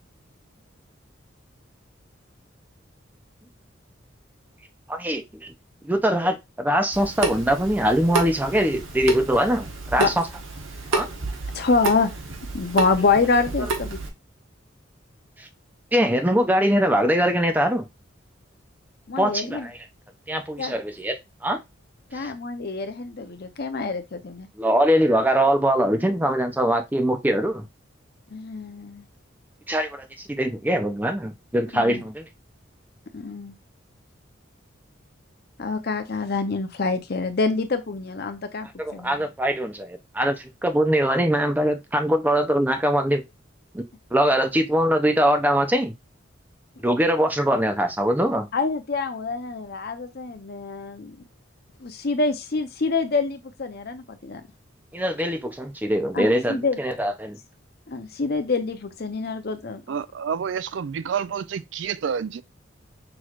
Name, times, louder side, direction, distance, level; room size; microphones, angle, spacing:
voice 1, 4.9-5.5 5.8-10.2 10.9-11.1 15.9-17.8 19.2-19.6 20.3-21.6 22.2-22.3 24.6-27.7 29.7-32.2 38.8-43.2 43.7-43.8 44.1-45.9 46.8-48.5 54.9-57.4, equal, 10° right, 0.5 m, -22 dB
Water tap faucet / Sink (filling or washing) / Drip, 6.9-14.1, right 3 dB, 90° right, 1.2 m, -30 dB
voice 2, 11.5-12.1 12.5-14.0 19.1-19.7 20.6-20.8 22.1-24.5 28.3-29.1 31.7-32.0 33.1-33.6 35.6-39.3 48.5-51.2 51.8-54.4 56.1-56.8 57.9-60.0, left 4 dB, 55° left, 0.7 m, -26 dB
voice 3, 59.9-62.4, right 7 dB, 70° right, 0.4 m, -29 dB
6.2 x 3.1 x 2.4 m
head